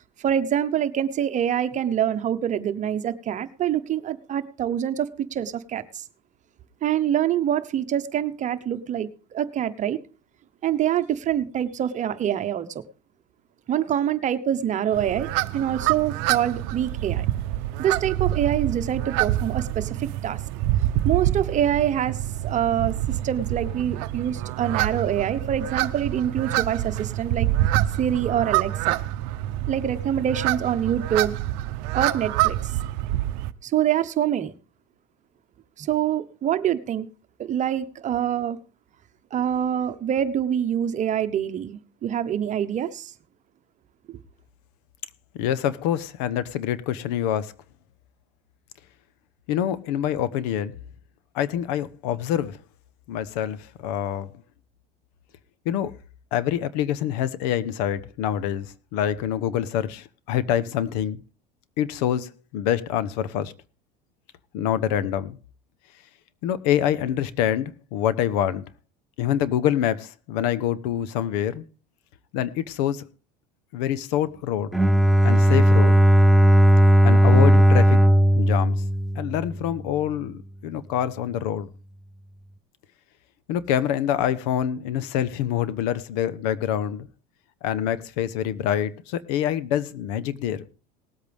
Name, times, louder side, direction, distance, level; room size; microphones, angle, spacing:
voice 1, 0.2-6.0 6.8-10.0 10.6-12.7 13.7-15.3 15.5-17.3 17.8-20.4 21.0-22.2 22.4-27.5 28.0-29.0 29.7-31.4 31.9-32.7 33.6-34.5 35.8-37.1 37.4-38.6 39.3-43.1 44.1-44.2, right 10 dB, 35° right, 1.0 m, -25 dB
Geese honking, 14.9-33.5, right 15 dB, 65° right, 0.7 m, -26 dB
voice 2, 45.3-47.5 49.5-50.8 51.3-52.6 53.1-54.3 55.6-55.9 56.3-61.2 61.8-63.5 64.5-65.4 66.4-68.6 69.2-71.6 72.3-73.0 73.7-74.8 75.2-76.0 77.0-78.0 78.3-78.9 79.1-81.7 83.5-87.1 87.6-90.6, left 10 dB, 75° left, 1.0 m, -26 dB
Bowed string instrument, 74.7-79.6, equal, ahead, 0.5 m, -16 dB
19.0 x 8.2 x 3.5 m
supercardioid pair, 110°, 21 cm